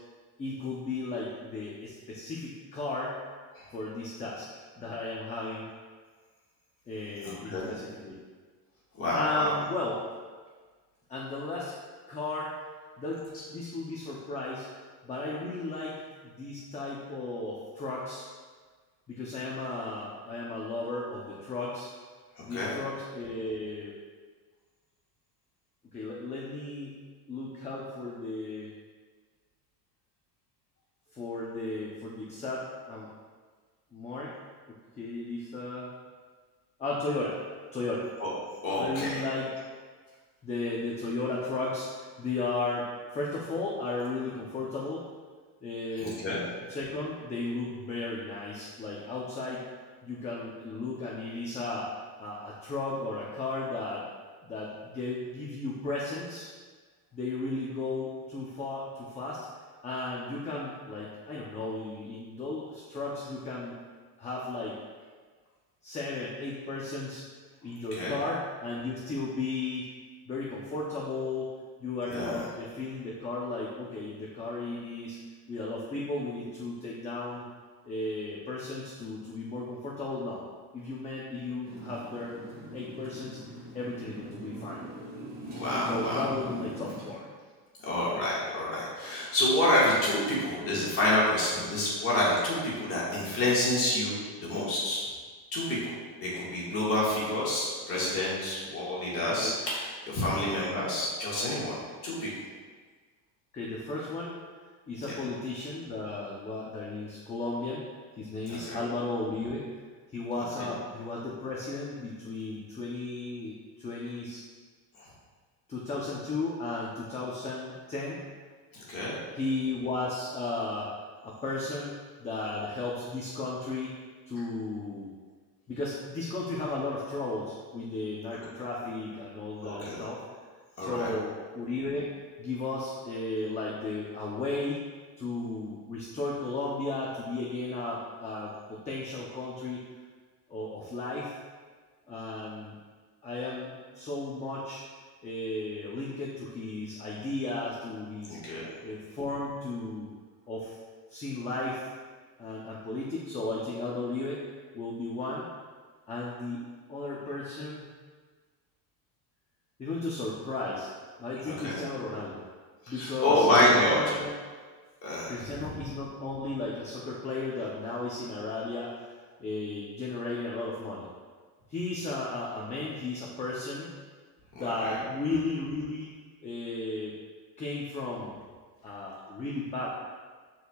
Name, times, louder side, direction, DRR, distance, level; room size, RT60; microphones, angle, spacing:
voice 1, 0.4-3.2 3.7-4.5 4.8-5.6 6.9-8.2 9.1-10.1 11.1-11.7 12.1-12.6 13.0-13.2 13.5-14.7 15.0-18.3 19.1-21.9 22.4-23.9 25.9-27.0 27.3-28.7 31.1-33.1 33.9-34.4 35.0-35.9 36.8-37.4 37.7-38.1 38.8-39.5 40.4-45.0 45.6-46.2 46.7-49.6 50.0-51.9 52.2-54.0 54.4-56.5 57.1-59.5 59.8-63.7 64.2-64.8 65.8-67.2 67.6-69.9 70.3-71.5 71.8-75.2 75.5-77.4 77.8-80.4 80.7-82.4 82.7-83.4 83.7-84.8 85.8-87.3 99.4-99.5 103.5-104.4 104.9-107.8 108.2-109.7 110.1-114.4 115.7-118.2 119.3-120.9 121.2-123.9 124.3-125.1 125.7-130.2 130.8-134.8 135.2-139.8 140.5-141.4 142.1-142.8 143.2-144.8 145.2-148.4 148.8-150.1 150.5-150.8 151.1-151.9 152.4-154.5 154.7-155.5 156.1-156.6 156.9-157.9 159.8-160.9 161.2-162.4 162.9-164.4 165.3-169.1 169.4-171.1 171.7-173.9 174.5-176.1 176.4-177.1 177.6-178.3 178.8-180.0, left 3 dB, 15° left, -4 dB, 0.6 m, -35 dB
voice 2, 7.2-7.7 9.0-9.5 13.3-13.4 22.4-22.7 38.2-38.3 38.6-39.1 46.0-46.4 67.9-68.2 72.1-72.4 85.5-86.2 87.8-95.0 95.5-101.8 102.0-102.3 108.5-108.8 110.6-110.7 115.0-115.1 118.9-119.2 129.6-130.0 130.8-131.1 148.3-148.7 161.5-161.8 162.9-164.0 165.0-165.7 174.6-175.0, left 1 dB, 30° left, -7 dB, 1.8 m, -28 dB
Motorcycle, 81.6-87.1, equal, 20° right, 1.7 m, -41 dB
13.5 x 4.6 x 2.3 m, 1.5 s
cardioid pair, 170°, 42 cm